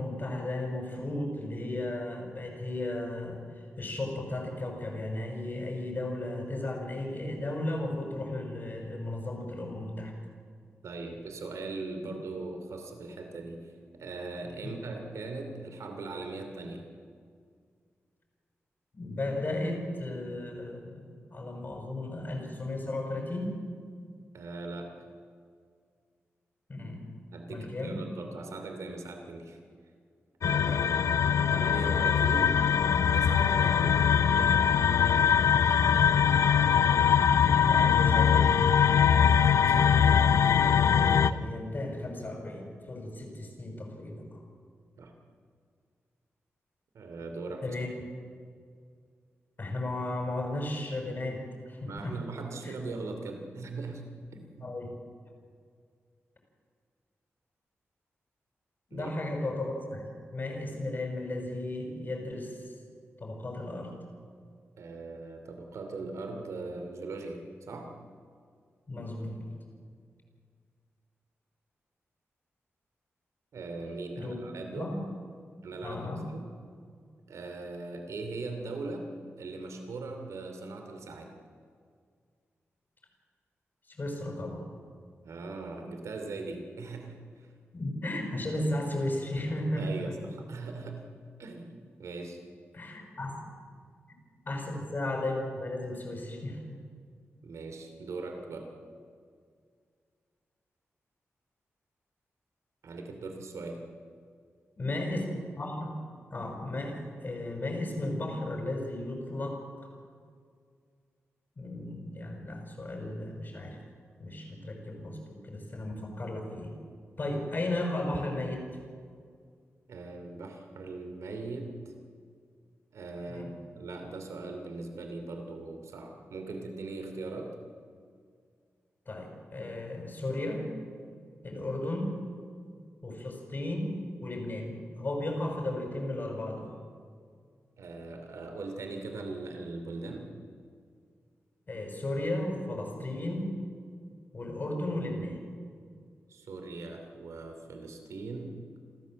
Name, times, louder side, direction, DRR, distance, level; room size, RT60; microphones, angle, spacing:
voice 1, 0.0-10.1 14.6-14.8 18.9-23.6 26.7-27.0 27.5-28.0 30.4-30.9 37.4-38.7 41.2-44.4 47.6-47.9 49.6-51.4 51.7-52.1 52.6-52.7 54.6-54.9 58.9-60.0 60.3-62.7 63.2-63.9 68.9-69.5 74.2-74.4 74.7-75.0 75.8-76.3 83.9-84.7 87.7-90.2 92.7-93.5 94.4-96.8 104.8-105.2 105.6-106.0 106.3-109.9 111.6-113.8 114.2-116.8 117.2-118.6 123.3-123.5 129.1-130.6 131.4-132.2 133.0-136.7 141.7-143.5 144.3-145.4, left 1 dB, 45° left, 0 dB, 5.9 m, -35 dB
voice 2, 10.8-16.9 24.3-25.1 27.3-29.6 30.4-32.6 33.1-34.6 39.7-39.9 45.0-45.1 46.9-47.8 51.8-54.0 54.3-54.7 58.9-59.1 64.8-68.0 73.5-75.0 75.6-76.5 77.3-79.1 79.4-81.3 85.2-87.5 89.7-91.0 91.4-92.4 97.4-98.7 102.8-103.8 119.9-121.9 122.9-127.6 137.8-140.3 146.3-148.6, right 3 dB, 90° right, 5 dB, 2.8 m, -40 dB
sound 1, 30.4-41.3, left 8 dB, 75° left, 0.7 m, -22 dB
29.0 x 14.0 x 7.8 m, 2.1 s
wide cardioid pair, 95°, 5 cm